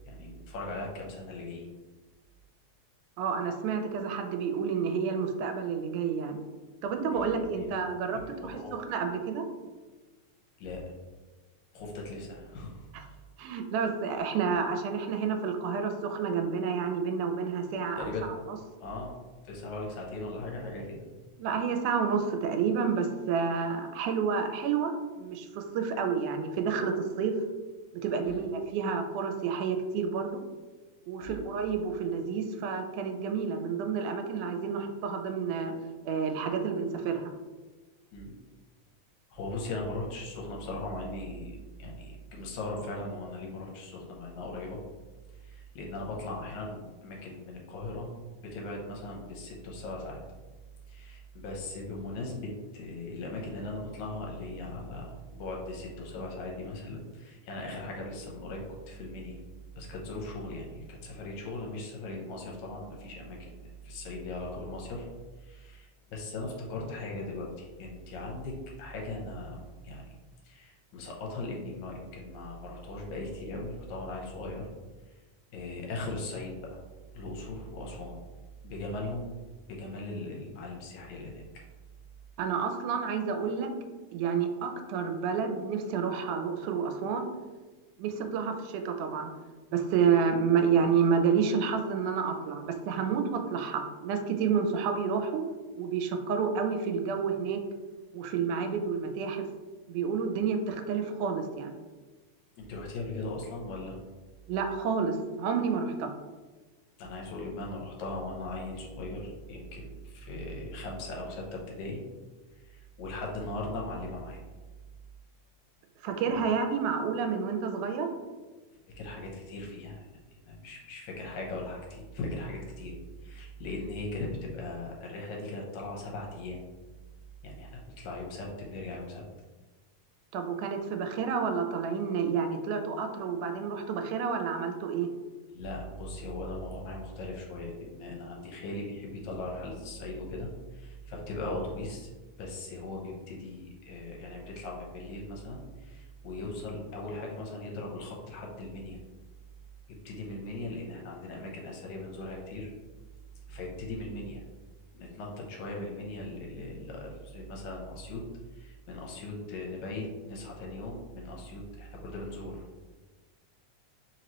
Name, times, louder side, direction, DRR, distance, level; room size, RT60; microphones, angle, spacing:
voice 1, 0.1-1.7 7.1-7.7 8.1-8.8 10.6-10.8 11.7-12.9 18.0-18.3 18.8-19.1 19.4-21.0 28.2-28.4 31.2-31.4 38.1-38.3 39.3-44.8 45.4-48.1 48.4-50.2 50.9-59.4 59.8-63.6 63.8-65.1 65.4-70.1 70.4-74.7 75.1-75.2 75.5-76.8 77.1-78.2 78.6-79.3 79.7-81.4 102.6-104.0 107.0-112.0 112.5-114.4 118.9-120.1 120.5-123.0 123.2-126.6 127.4-129.2 135.5-142.1 142.4-149.0 149.9-152.7 153.5-154.4 154.9-158.2 158.5-162.6, left 2 dB, 75° left, -2 dB, 2.1 m, -39 dB
voice 2, 3.2-6.4 6.8-9.4 12.9-13.0 13.4-18.1 18.5-18.6 21.4-27.3 28.0-30.4 31.1-35.7 36.0-37.3 82.4-83.7 84.1-87.3 88.0-89.3 89.7-95.4 95.8-97.6 98.1-99.4 99.9-101.7 104.5-106.1 116.0-118.1 130.3-135.1, right 6 dB, 90° right, 6 dB, 2.0 m, -29 dB
4.6 x 3.0 x 2.9 m, 1.3 s
omnidirectional pair, 3.4 m